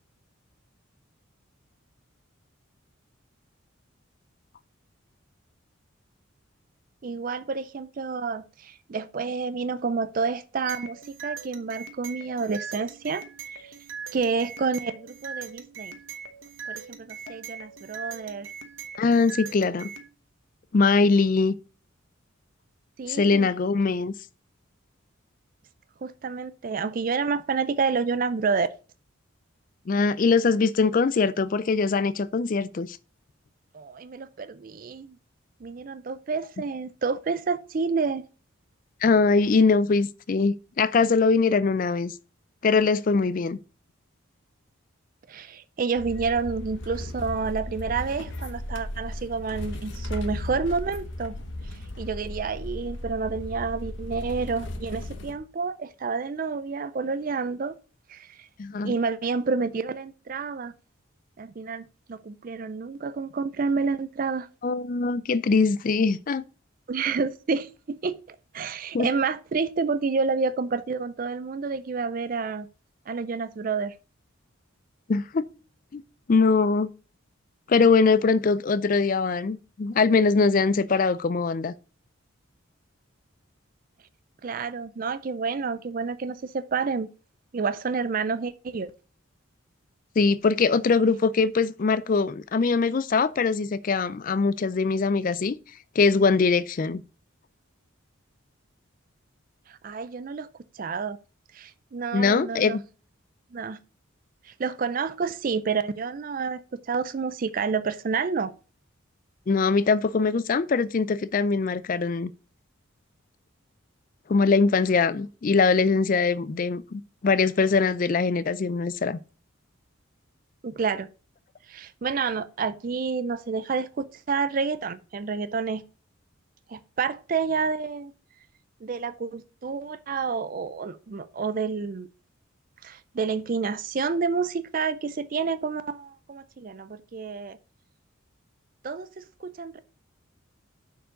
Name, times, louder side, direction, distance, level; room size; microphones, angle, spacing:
voice 1, 7.0-13.2 13.6-13.7 14.1-15.9 16.7-18.5 23.0-23.5 26.0-28.7 33.7-35.2 35.6-38.2 45.3-51.4 51.7-57.7 58.1-58.5 58.8-60.7 61.4-64.5 66.9-72.7 73.1-73.9 84.4-87.1 87.5-88.9 99.7-100.5 100.7-101.2 101.5-102.8 103.5-103.8 104.4-108.5 120.6-121.1 121.7-125.8 126.7-128.1 128.8-132.1 132.8-137.6 138.8-139.8, right 5 dB, 40° right, 0.4 m, -29 dB
sound 1, 10.6-20.1, right 6 dB, 65° right, 1.0 m, -41 dB
voice 2, 19.0-19.9 20.7-21.5 23.1-24.1 29.9-33.0 39.0-42.1 42.6-43.6 58.6-58.9 64.6-66.4 68.9-69.1 75.1-75.5 75.9-76.0 76.3-76.9 77.7-81.7 90.2-95.6 96.0-97.0 102.1-102.8 109.5-112.3 114.3-119.2, left 4 dB, 40° left, 0.4 m, -22 dB
sound 2, 46.0-55.3, left 1 dB, 60° left, 1.1 m, -36 dB
6.3 x 4.7 x 6.4 m
head